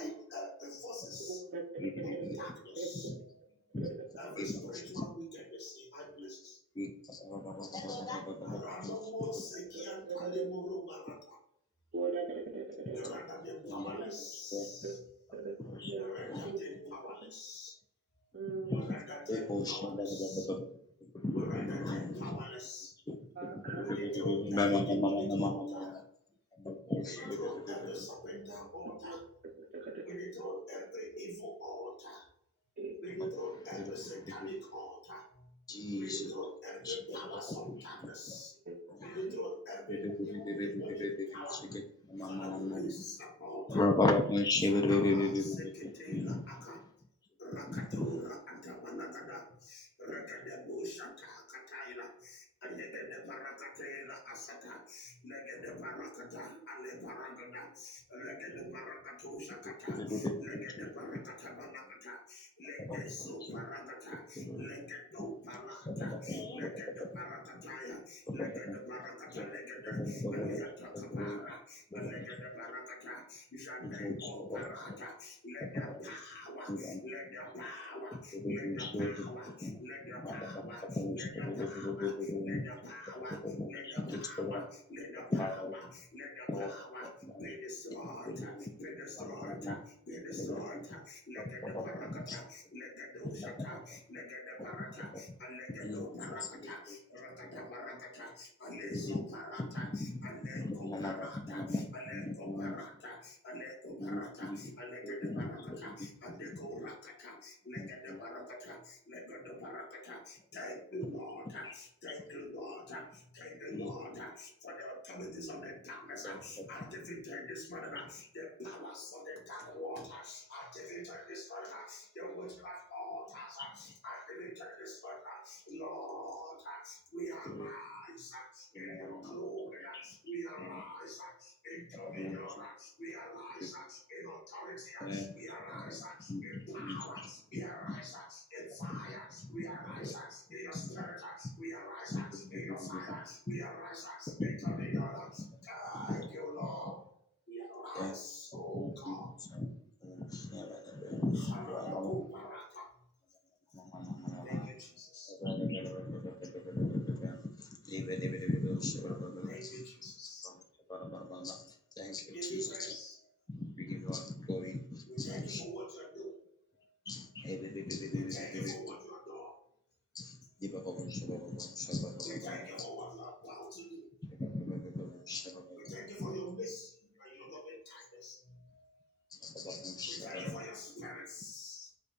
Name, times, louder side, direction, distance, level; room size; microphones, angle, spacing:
voice 1, 0.0-1.4 2.0-3.6 4.1-6.6 8.3-11.4 12.9-15.0 16.0-17.8 18.7-20.5 21.3-22.9 23.8-26.0 27.0-29.2 30.0-32.3 33.0-35.5 36.0-38.5 39.0-41.6 42.2-43.9 44.5-46.8 47.4-87.1 87.4-147.0 147.5-149.3 151.3-152.9 153.7-153.8 154.4-155.4 159.4-160.5 162.2-163.3 165.0-166.4 166.8-166.9 168.1-169.6 172.2-174.1 175.1-175.5 175.7-179.0 180.0-181.9, left 1 dB, 50° left, 1.4 m, -45 dB
voice 2, 1.2-2.1 2.8-3.1 3.8-3.9 10.0-10.5 11.9-13.2 13.9-14.0 14.8-14.9 15.3-15.5 15.9-16.0 16.4-16.6 18.3-18.8 23.4-24.2 29.0-29.2 29.6-30.0 32.8-33.0 38.7-38.8 39.3-39.4 58.5-58.6, right 4 dB, 45° right, 0.6 m, -40 dB
voice 3, 1.8-2.4 3.0-3.2 3.7-3.9 4.4-4.6 5.0-5.1 6.8-8.9 13.6-13.9 14.5-14.7 15.6-16.0 16.3-16.4 18.6-18.9 19.3-20.7 21.2-22.4 23.1-26.0 26.6-27.5 35.7-36.3 36.9-37.0 38.9-39.1 40.4-41.1 41.7-41.8 42.1-42.9 43.7-46.4 47.7-48.1 59.9-60.9 62.9-63.0 64.4-64.7 65.9-66.7 68.3-68.8 69.4-69.5 69.9-70.6 70.9-71.4 71.9-72.1 73.8-74.6 75.6-76.0 76.7-77.0 78.4-79.3 79.6-79.8 80.2-80.6 81.0-82.6 83.4-84.6 85.3-85.7 86.5-86.7 87.2-87.3 88.3-88.6 89.2-89.8 90.4-90.6 91.4-92.4 93.4-93.5 95.8-96.0 98.9-99.2 99.6-100.2 100.5-101.9 102.1-102.7 104.0-104.6 105.0-105.8 107.8-108.2 111.6-111.7 113.7-113.9 116.2-116.4 127.5-127.7 128.8-129.3 129.9-130.0 132.0-132.4 133.6-133.7 135.0-135.3 135.7-136.0 136.3-136.4 136.8-137.3 137.5-138.0 138.8-139.0 140.0-140.1 140.7-140.9 142.1-142.2 142.5-143.2 144.4-145.0 145.4-145.5 146.1-146.3 148.0-148.1 148.7-149.1 149.5-149.7 150.0-152.1 153.7-154.7 155.3-157.4 157.9-159.8 160.4-160.5 160.9-161.6 162.0-162.5 162.8-162.9 163.5-165.6 167.1-168.7 170.2-170.4 170.6-172.6 174.4-175.9 176.2-176.3 179.4-180.6, left 2 dB, 20° left, 0.4 m, -37 dB
5.3 x 2.3 x 4.1 m
head